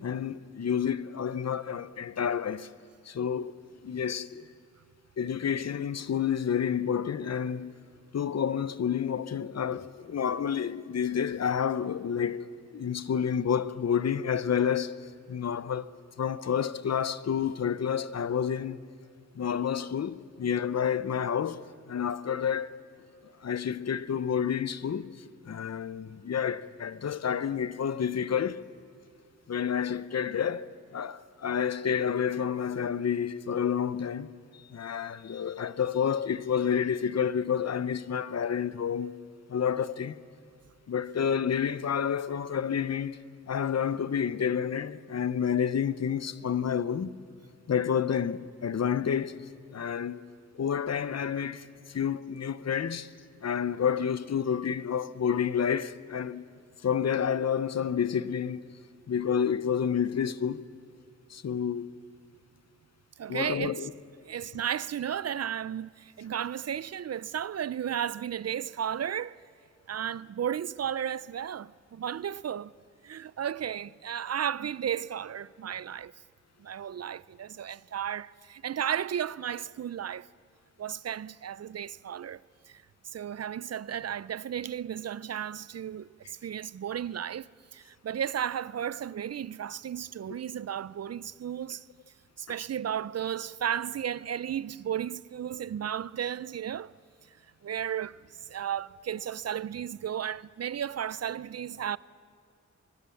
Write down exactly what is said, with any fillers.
and use it in our um, entire life. So yes, education in school is very important, and two common schooling options are normally these days. I have like in school in both boarding as well as in normal. From first class to third class, I was in normal school nearby my house, and after that I shifted to boarding school. And yeah, it, at the starting it was difficult when I shifted there. I, I stayed away from my family for a long time, and uh, at the first it was very difficult because I missed my parent home, a lot of things. But uh, living far away from family meant I have learned to be independent and managing things on my own. That was the advantage. And over time, I made few new friends and got used to routine of boarding life. And from there, I learned some discipline because it was a military school. So, what Okay, about it's you? it's nice to know that I'm in conversation with someone who has been a day scholar and boarding scholar as well. Wonderful. Okay, uh, I have been day scholar my life, my whole life. You know, so entire entirety of my school life was spent as a day scholar. So having said that, I definitely missed on chance to experience boarding life. But yes, I have heard some really interesting stories about boarding schools, especially about those fancy and elite boarding schools in mountains, you know, where uh, kids of celebrities go, and many of our celebrities have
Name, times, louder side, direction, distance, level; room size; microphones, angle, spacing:
voice 1, 0.0-2.7 3.1-3.5 3.8-4.5 5.2-7.7 8.1-12.5 12.7-18.8 19.3-22.8 23.4-25.1 25.4-28.6 29.5-30.7 30.9-34.3 34.7-39.2 39.5-40.2 40.9-43.2 43.5-47.1 47.7-49.4 49.7-50.2 50.6-53.1 53.4-56.4 56.8-58.6 59.1-60.6 61.3-61.9 63.3-63.9, left 8 dB, 55° left, 0.8 m, -29 dB
voice 2, 63.2-63.9 64.2-69.4 69.9-72.7 73.0-76.1 76.6-80.3 80.8-82.4 82.7-82.8 83.1-91.9 92.4-96.9 97.6-98.2 98.5-102.0, right 9 dB, 55° right, 0.4 m, -34 dB
24.0 x 23.0 x 7.1 m
wide cardioid pair, 160°, 31 cm